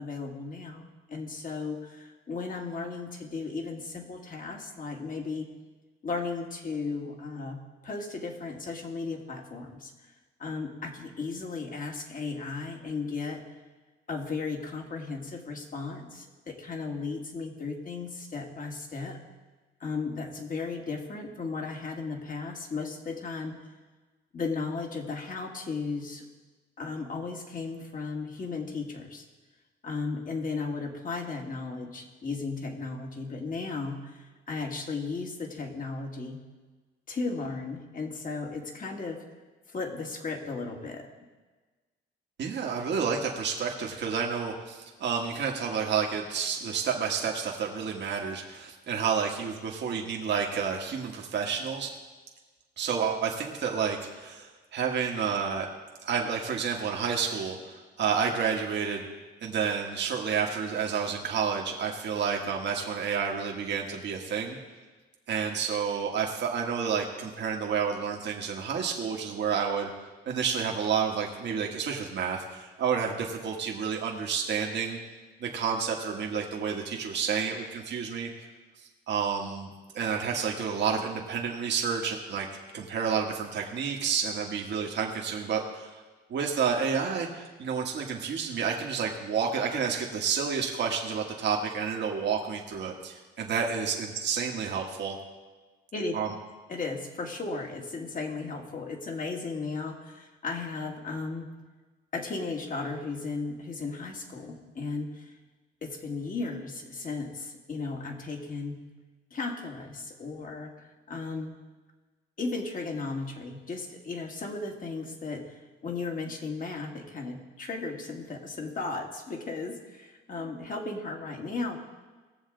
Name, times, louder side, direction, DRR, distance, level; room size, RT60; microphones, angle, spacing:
voice 1, 0.0-5.5 6.0-9.9 10.4-13.4 14.1-19.2 19.8-23.6 24.3-26.3 26.8-29.2 29.8-36.4 37.1-39.2 39.7-41.1 95.9-96.1 96.7-101.5 102.1-105.3 105.8-108.8 109.3-111.6 112.4-121.8, left 4 dB, 45° left, 2 dB, 1.9 m, -35 dB
voice 2, 42.4-51.9 52.8-55.7 56.0-59.1 59.4-64.6 65.3-69.9 70.2-75.0 75.4-78.3 78.8-79.7 79.9-82.5 82.7-86.0 86.3-95.2 96.1-96.3, right 6 dB, 60° right, 0 dB, 1.5 m, -30 dB
19.0 x 7.2 x 3.8 m, 1.3 s
cardioid pair, 90°, 20 cm